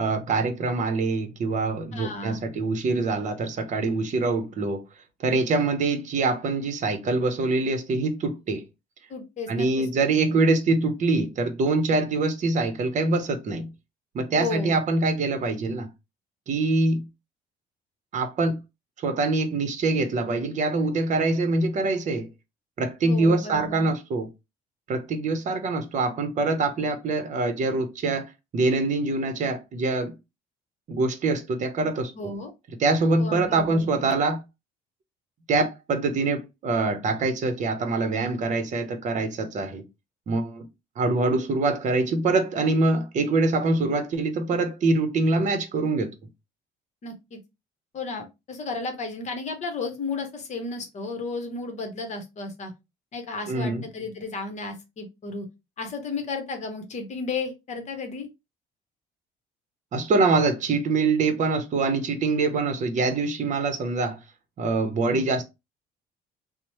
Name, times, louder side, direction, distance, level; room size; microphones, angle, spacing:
voice 1, 0.0-4.8 5.2-8.6 9.5-13.7 14.1-15.9 16.5-17.1 18.1-18.6 19.0-22.3 22.8-24.3 24.9-30.1 30.9-32.3 32.8-34.4 35.5-39.8 40.3-40.7 41.0-46.1 53.5-53.9 59.9-64.2 64.6-65.4, right 3 dB, 45° right, 0.7 m, -24 dB
voice 2, 1.9-2.4 9.1-9.9 10.2-10.3 14.4-14.8 23.0-23.9 32.2-32.5 33.2-33.9 47.0-47.4 47.9-52.7 53.1-55.5 55.8-58.3, left 3 dB, 45° left, 0.8 m, -33 dB
2.9 x 2.0 x 2.9 m
cardioid pair, 110°, 17 cm